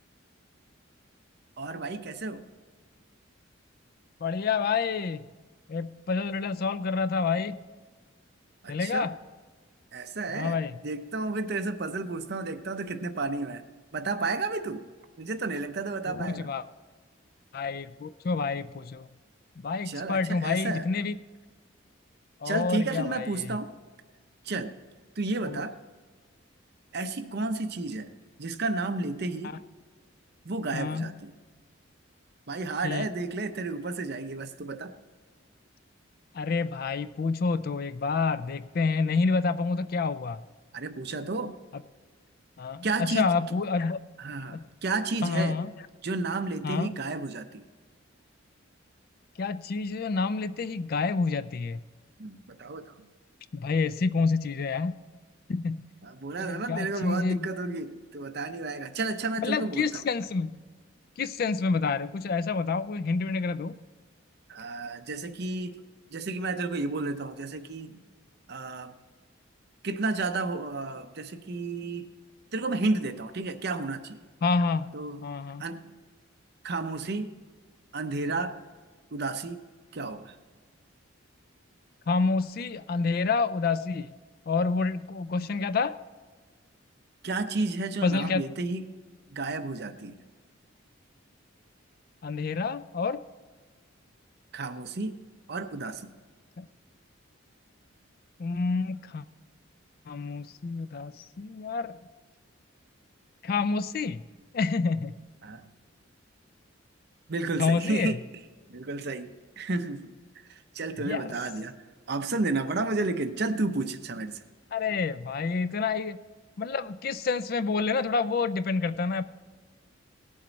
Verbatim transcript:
और भाई कैसे हो? बढ़िया भाई। एक पजल रिडल सॉल्व कर रहा था भाई। अच्छा। चलेगा। ऐसा है। हाँ भाई। देखता हूँ फिर तेरे से पजल पूछता हूँ, देखता हूँ तो कितने पानी में है। बता पाएगा भी तू? मुझे तो नहीं लगता तो बता पूछ पाएगा। भाई, पूछो भाई पूछो। भाई चल एक्सपर्ट अच्छा हूँ भाई, ऐसा है। जितने भी। चल और ठीक है, क्या फिर मैं पूछता भाई। हूँ। चल, तू ये बता, ऐसी कौन सी चीज है जिसका नाम लेते ही हाँ। वो गायब हो हाँ, जाती है? भाई हार्ड है, ठीक। देख ले तेरे ऊपर से जाएगी, बस तू बता। अरे भाई पूछो तो एक बार देखते हैं, नहीं बता पाऊंगा तो क्या हुआ। अरे पूछा तो। अब। हाँ क्या अच्छा, चीज? आप पू- अब। हाँ, क्या चीज है हाँ। जो नाम लेते ही हाँ। गायब हो जाती है? क्या चीज है जो नाम लेते ही गायब हो जाती है? हम्म, बताओ बताओ। भाई ऐसी कौन सी चीज है यार। हाँ, बोला था ना क्या तेरे को चीज बहुत है? दिक्कत होगी। तो बता नहीं पाएगा। चल अच्छा, मैं तेरे को मतलब बोलता किस हूँ। सेंस में? किस सेंस में बता रहे हो? कुछ ऐसा बताओ, कोई हिंट विंट कर दो। आ, जैसे कि जैसे कि मैं तेरे को ये बोल देता हूँ, जैसे कि आ, कितना ज्यादा हो, आ, जैसे कि तेरे को मैं हिंट देता हूँ, ठीक है? क्या होना चाहिए? हाँ हाँ। तो हाँ हाँ। अन, खामोशी, अंधेरा, उदासी, क्या होगा? खामोशी, अंधेरा, उदासी। और वो क्वेश्चन क्या था? क्या चीज है जो पजल नाम क्या? लेते ही गायब हो जाती है? अंधेरा और। खामोशी और उदासी। हम्म, खा- खामोशी, उदासी यार। खामोशी। हाँ, बिल्कुल खामोशी सही। है। बिल्कुल सही। चल तूने यस। बता दिया। ऑप्शन देना पड़ा मुझे, लेकिन चल तू पूछ अच्छा मेरे से। अरे भाई इतना ही। मतलब किस सेंस में बोल रहे ना, थोड़ा वो डिपेंड करता है ना।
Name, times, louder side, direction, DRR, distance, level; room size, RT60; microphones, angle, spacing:
voice 1, 1.6-2.4 8.6-9.1 9.9-10.6 10.8-13.6 13.9-14.9 15.2-16.5 19.9-20.8 22.4-23.7 24.4-24.7 25.2-25.8 26.9-28.1 28.4-29.6 30.4-31.3 32.5-34.9 40.7-41.6 42.8-43.3 44.2-45.6 46.0-47.6 52.2-53.1 56.0-60.0 64.5-65.8 66.1-68.0 68.5-68.9 69.8-72.1 72.5-74.2 74.9-75.2 75.6-75.8 76.6-77.4 77.9-78.6 79.1-79.6 79.9-80.4 87.2-88.9 89.3-90.2 94.5-95.2 95.5-96.2 105.4-105.7 107.3-108.2 108.7-109.3 109.6-110.1 110.5-111.8 112.1-114.4, right 3 dB, 50° right, 8 dB, 0.7 m, -32 dB
voice 2, 4.2-5.2 5.7-7.6 8.7-9.1 10.3-10.7 16.1-16.6 17.5-19.1 19.6-21.2 22.4-23.6 25.5-25.6 30.7-31.1 32.8-33.1 36.3-40.4 41.7-41.8 42.6-44.0 44.5-44.6 45.2-45.7 46.6-46.9 49.4-51.8 53.5-55.0 55.5-55.9 56.4-57.8 59.4-60.6 61.2-63.8 74.4-74.9 75.2-75.6 82.1-84.1 84.5-85.9 88.0-88.5 92.2-93.2 96.6-96.7 98.4-99.2 100.1-102.0 103.4-104.2 104.5-105.1 107.6-108.2 111.0-111.3 114.7-116.2 116.6-119.2, left 4 dB, 45° left, 14 dB, 0.4 m, -28 dB
17.5 x 7.5 x 4.0 m, 1.4 s
head